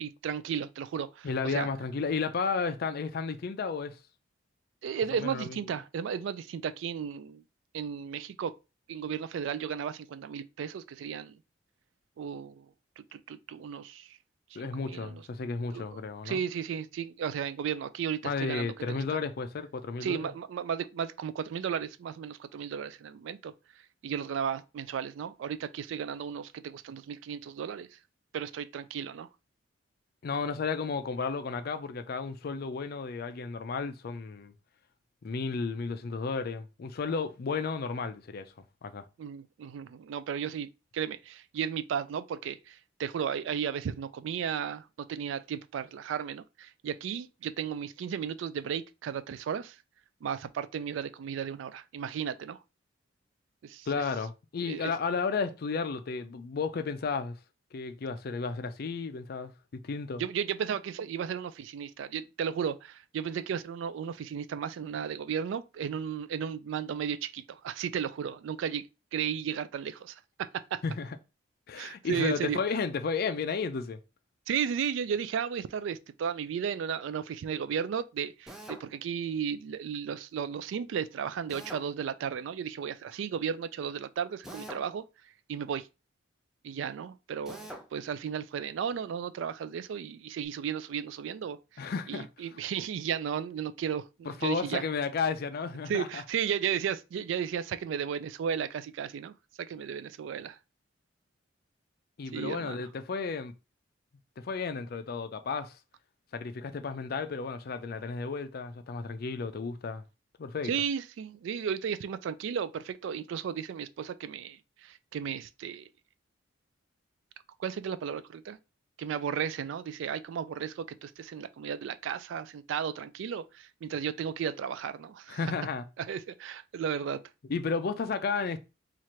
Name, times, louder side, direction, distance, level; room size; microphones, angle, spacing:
voice 1, 0.0-1.7 4.8-7.4 7.7-8.5 8.9-11.4 12.2-12.7 13.1-14.2 14.6-15.2 15.7-19.0 20.0-23.5 24.0-28.0 28.3-29.3 39.2-40.7 40.9-49.8 50.2-52.6 53.6-54.0 54.6-54.9 60.2-68.8 69.1-70.8 71.8-72.6 74.5-85.1 85.5-85.9 86.6-91.8 92.1-94.9 95.9-100.6 102.3-102.9 110.6-115.9 117.6-118.6 119.0-125.4 126.0-127.2, right 7 dB, 75° right, 0.3 m, -34 dB
voice 2, 1.2-4.0 5.2-5.6 14.6-16.4 18.2-20.3 30.2-34.5 35.2-38.5 38.8-39.1 53.9-57.4 57.7-59.5 59.8-60.2 70.8-71.1 71.7-74.0 91.8-92.3 94.3-96.2 102.2-103.5 104.4-105.7 106.3-110.0 110.4-110.7 125.3-125.8 127.5-128.6, left 5 dB, 50° left, 0.4 m, -33 dB
Drill, 78.5-78.9 81.5-81.9 84.4-84.9 87.4-87.9, right 1 dB, 5° right, 0.5 m, -43 dB
3.1 x 2.5 x 4.2 m
head